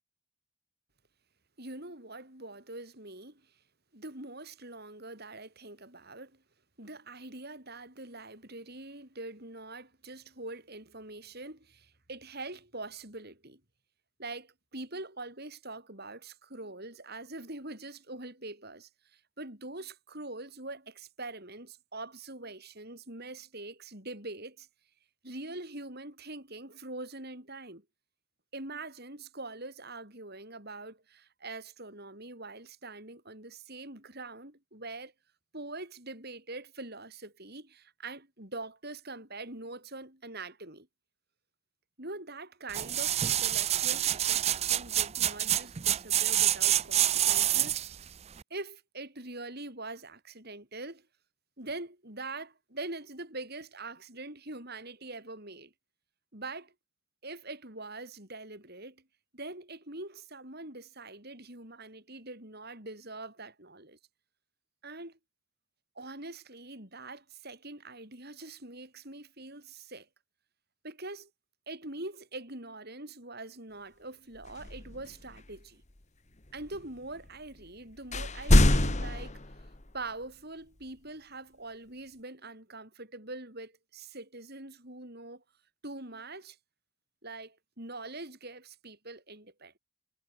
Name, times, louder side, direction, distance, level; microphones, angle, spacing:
voice 1, 1.6-3.5 3.9-6.4 6.8-13.6 14.2-24.7 25.2-27.8 28.5-35.1 35.5-40.9 42.0-47.8 48.5-51.1 51.6-55.7 56.3-56.7 57.2-59.0 59.3-64.0 64.8-65.2 66.0-70.1 70.8-71.3 71.7-75.8 76.5-79.7 79.9-85.4 85.8-86.6 87.2-89.8, right 2 dB, 45° right, 6.0 m, -43 dB
sound 1, 42.7-47.9 48.4-48.5, right 12 dB, 30° right, 0.4 m, -27 dB
sound 2, 74.3-75.6 76.5-77.3 77.6-77.7 78.0-79.9, left 1 dB, 30° left, 1.6 m, -26 dB
head